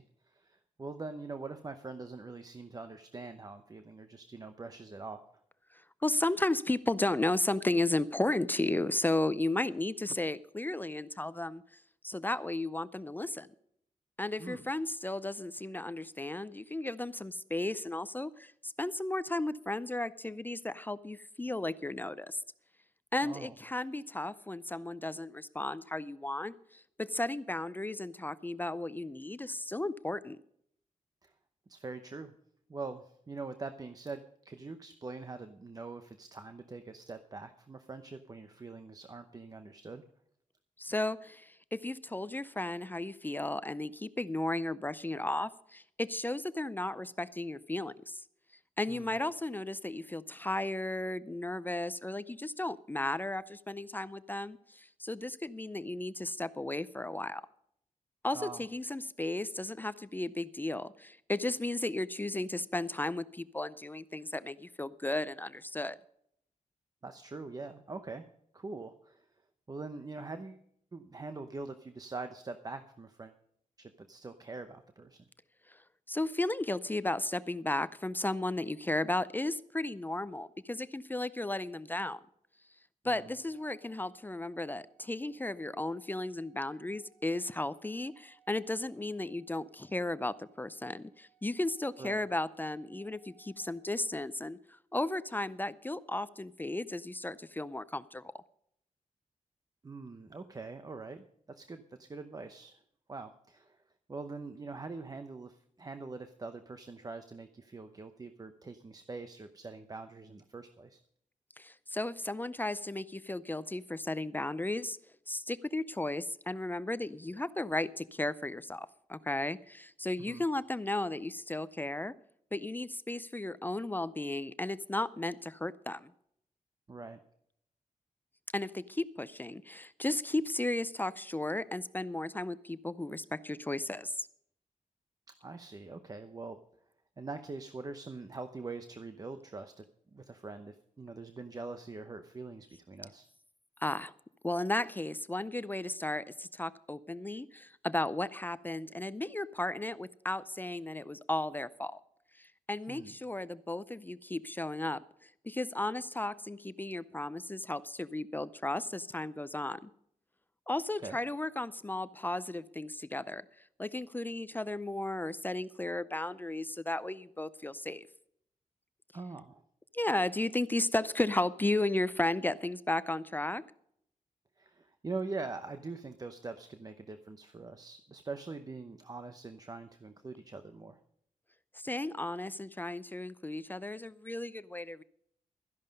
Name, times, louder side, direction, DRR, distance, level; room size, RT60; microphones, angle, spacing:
voice 1, 0.0-5.2 14.4-14.7 23.2-23.5 31.2-31.3 31.7-32.3 32.7-40.0 48.9-49.2 58.3-58.6 67.0-68.2 68.5-69.3 69.7-70.6 70.9-73.4 73.8-75.2 83.0-83.4 92.0-92.2 99.8-102.8 103.1-103.8 104.1-111.0 120.2-120.4 126.9-127.2 135.4-136.6 137.2-139.8 140.1-143.3 152.9-153.1 161.0-161.2 169.1-169.6 174.6-181.0, right 3 dB, 30° right, 9 dB, 0.8 m, -43 dB
voice 2, 5.7-11.6 12.0-13.5 14.2-22.4 23.1-30.4 40.8-48.2 48.8-57.4 58.2-66.0 75.7-75.8 76.1-82.2 83.0-94.6 94.9-98.3 111.6-115.0 115.3-122.1 122.5-126.1 128.5-134.3 143.8-144.1 144.4-152.0 152.4-159.9 160.7-163.4 163.8-168.1 169.9-173.6 181.7-185.0, left 2 dB, 15° left, 15 dB, 0.5 m, -34 dB
Organ, 83.5-94.3, right 9 dB, 65° right, 3.0 m, -67 dB
13.5 x 11.0 x 5.2 m, 0.69 s
wide cardioid pair, 150°, 14 cm